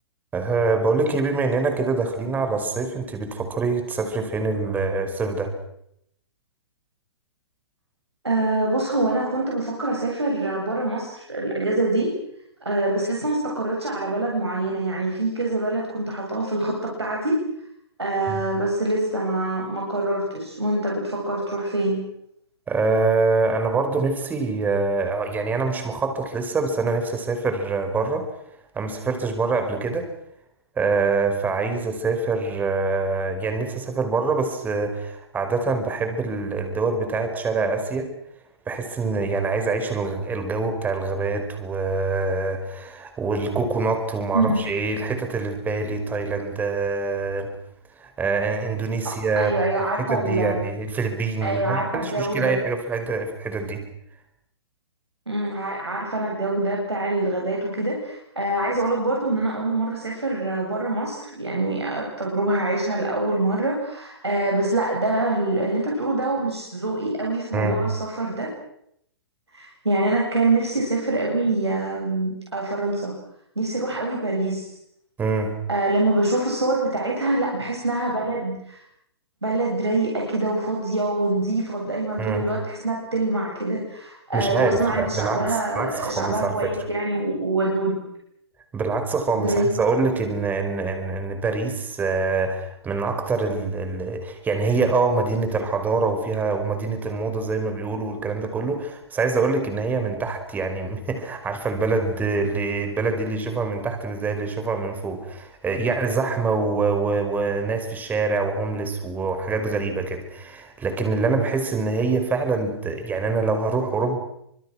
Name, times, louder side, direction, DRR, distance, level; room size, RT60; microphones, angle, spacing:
voice 1, 0.3-5.5 18.3-18.5 22.7-28.3 28.7-30.1 30.7-38.1 38.7-47.5 48.0-49.6 50.0-53.8 67.5-67.8 75.2-75.6 82.2-82.5 84.3-86.7 88.7-114.2, right 4 dB, 10° right, 6 dB, 5.1 m, -25 dB
voice 2, 8.2-12.1 12.6-17.4 18.0-22.1 44.3-44.7 49.0-50.6 51.4-52.6 55.3-68.5 69.5-73.1 73.6-74.7 75.7-78.8 79.4-88.0 89.3-89.8, right 2 dB, 80° right, -2 dB, 7.5 m, -25 dB
28.5 x 26.5 x 6.3 m, 0.74 s
figure-of-eight pair, 120°, 14 cm